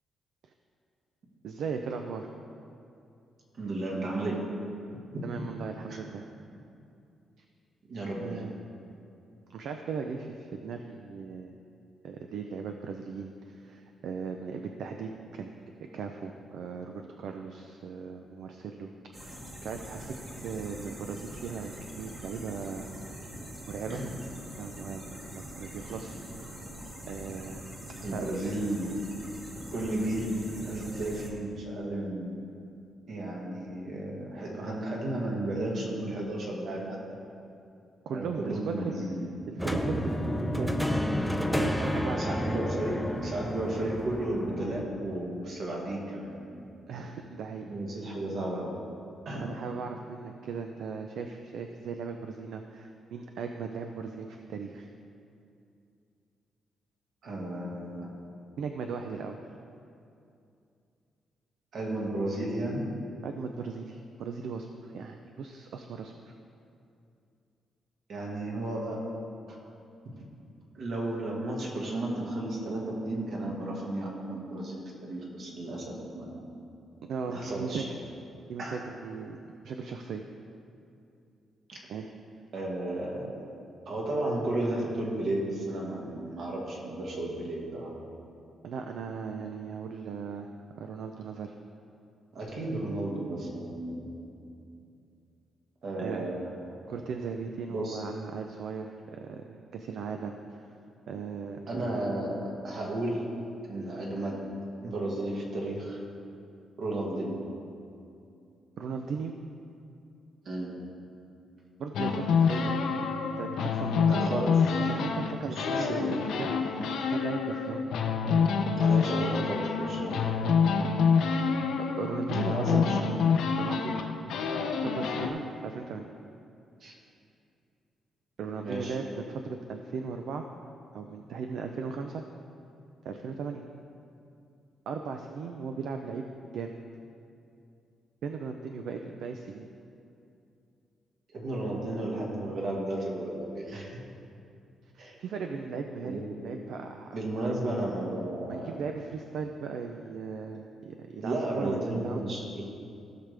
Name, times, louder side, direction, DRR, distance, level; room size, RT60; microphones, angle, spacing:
voice 1, 1.4-2.3 5.2-6.2 7.4-7.5 8.2-8.5 9.5-11.5 12.0-15.5 15.9-22.9 23.7-24.0 24.6-25.0 25.3-26.2 27.1-27.6 28.1-28.3 38.1-38.9 39.5-40.8 41.6-42.2 46.9-47.7 49.4-54.9 58.6-59.4 63.2-66.3 77.1-77.8 78.5-79.4 79.6-80.2 81.9-82.1 88.6-91.5 96.0-96.3 96.9-100.4 101.1-102.0 108.8-109.3 111.8-112.7 113.2-114.3 114.8-117.9 122.0-122.8 123.6-124.0 124.8-126.1 128.4-130.4 130.9-132.2 133.0-133.6 134.9-136.3 136.5-136.7 138.2-139.7 144.9-147.1 147.4-147.7 148.5-152.3, right 5 dB, 65° right, 4 dB, 0.5 m, -37 dB
voice 2, 3.6-4.4 5.1-5.4 7.9-8.5 23.9-24.1 28.0-28.9 29.7-32.4 33.1-37.0 38.1-39.4 42.1-46.7 47.6-48.7 49.3-49.5 57.2-58.1 61.7-62.9 68.1-69.0 69.5-69.6 70.7-76.4 77.3-77.9 78.6-78.8 81.7-81.8 82.5-83.3 83.9-87.9 92.3-94.1 95.8-96.7 97.7-98.0 101.7-103.2 103.7-104.4 104.8-106.0 106.8-107.4 110.4-110.7 112.6-112.7 114.1-114.7 115.4-116.2 118.8-120.3 122.5-123.0 126.8-126.9 128.6-129.0 141.3-144.0 145.0-145.2 146.0-146.3 147.1-148.8 151.2-152.6, right 1 dB, 50° right, -2 dB, 1.8 m, -33 dB
sound 1, 19.1-31.3, right 1 dB, 25° right, 1.4 m, -43 dB
sound 2, 39.6-44.8, equal, ahead, 0.5 m, -30 dB
sound 3, 111.9-115.3 115.6-125.3, left 5 dB, 85° left, 0.8 m, -27 dB
16.0 x 6.6 x 3.4 m, 2.6 s
cardioid pair, 160°, 0 cm